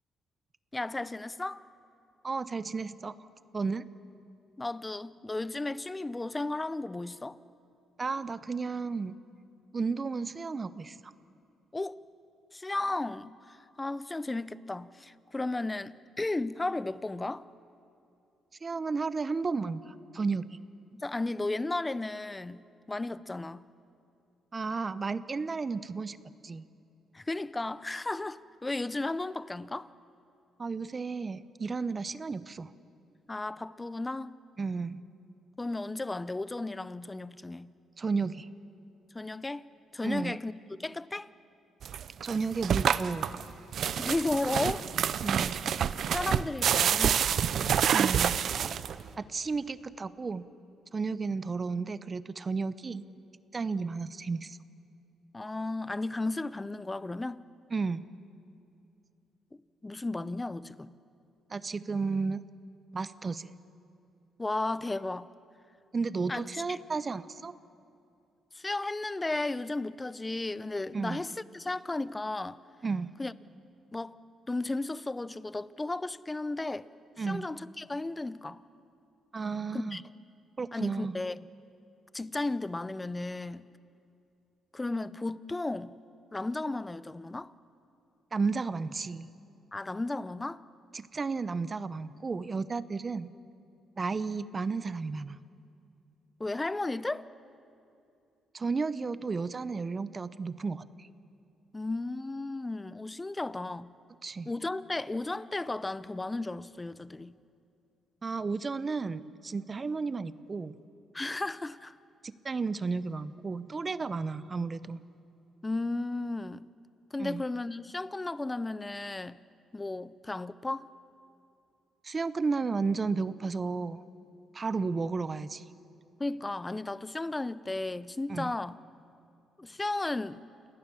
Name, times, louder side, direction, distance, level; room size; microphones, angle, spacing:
voice 1, 0.7-1.6 4.6-7.4 11.7-11.9 12.5-17.4 20.9-23.7 27.1-29.9 33.3-34.4 35.6-37.7 39.1-39.6 39.9-40.5 40.8-41.3 44.0-44.9 46.1-47.5 55.3-57.4 59.8-60.9 64.4-65.3 66.3-66.4 66.7-66.8 68.5-72.6 73.2-73.3 73.9-74.2 74.5-76.9 77.2-78.6 79.7-80.0 80.7-81.5 82.1-83.7 84.7-86.0 86.3-87.5 89.7-90.6 96.4-97.3 101.7-103.9 104.5-107.4 111.1-111.9 115.6-116.6 117.1-119.4 119.7-120.9 126.2-128.8 129.6-130.4, left 2 dB, 15° left, 0.6 m, -34 dB
voice 2, 2.2-3.1 3.5-3.8 8.0-9.1 9.7-11.1 18.6-20.6 24.5-26.2 26.4-26.6 30.6-32.7 34.6-35.0 38.0-38.5 40.0-40.4 42.2-43.3 45.2-45.6 47.9-48.4 49.2-50.5 50.9-53.0 53.5-54.6 57.7-58.0 61.5-62.4 62.9-63.5 65.9-67.5 70.9-71.2 72.8-73.1 77.2-77.4 79.3-80.0 80.6-81.2 88.3-89.3 90.9-93.3 94.0-95.4 98.5-101.1 104.2-104.5 108.2-110.7 112.2-115.0 117.2-117.4 122.0-124.0 124.5-125.7 128.3-128.5, right 4 dB, 35° right, 0.8 m, -33 dB
sound 1, 41.8-49.1, right 8 dB, 65° right, 0.7 m, -28 dB
28.5 x 19.0 x 7.1 m
cardioid pair, 90°, 0 cm